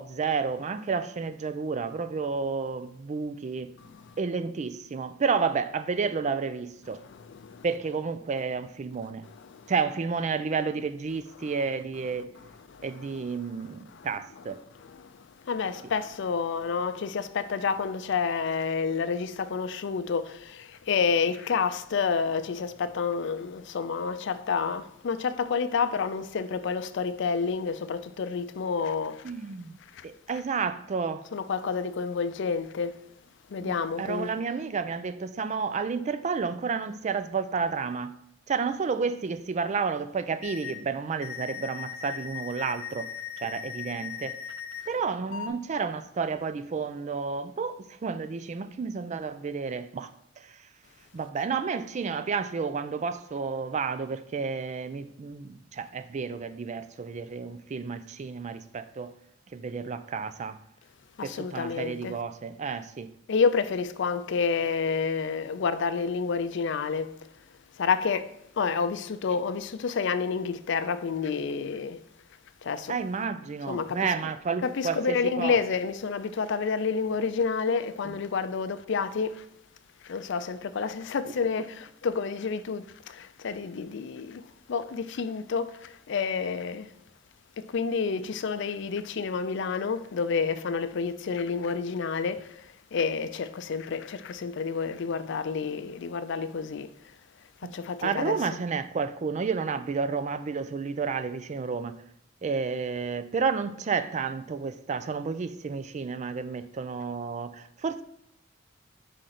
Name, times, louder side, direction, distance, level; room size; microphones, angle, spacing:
voice 1, 0.0-3.7 4.2-7.0 7.6-9.2 9.7-12.3 12.8-14.6 29.2-29.8 30.0-31.2 33.6-38.1 38.5-43.1 43.4-44.4 44.9-50.1 51.1-59.1 59.5-60.6 61.2-63.1 72.9-75.6 97.6-97.7 98.0-102.0 102.4-108.0, right 5 dB, 35° right, 0.3 m, -31 dB
voice 2, 3.8-4.1 6.9-7.7 9.2-9.7 11.4-11.6 12.4-13.3 13.9-14.1 14.4-14.5 14.7-29.2 29.9-30.0 31.3-33.0 33.5-34.3 61.2-62.2 63.3-67.1 67.8-68.3 68.6-72.0 72.6-73.0 73.7-74.1 74.6-79.4 80.0-84.4 84.7-86.9 87.6-92.6 92.9-96.9 97.6-98.4, left 5 dB, 65° left, 0.4 m, -29 dB
sound 1, 40.4-40.7 41.2-44.8 45.3-45.5, left 8 dB, 45° left, 0.9 m, -38 dB
5.0 x 3.9 x 5.8 m
head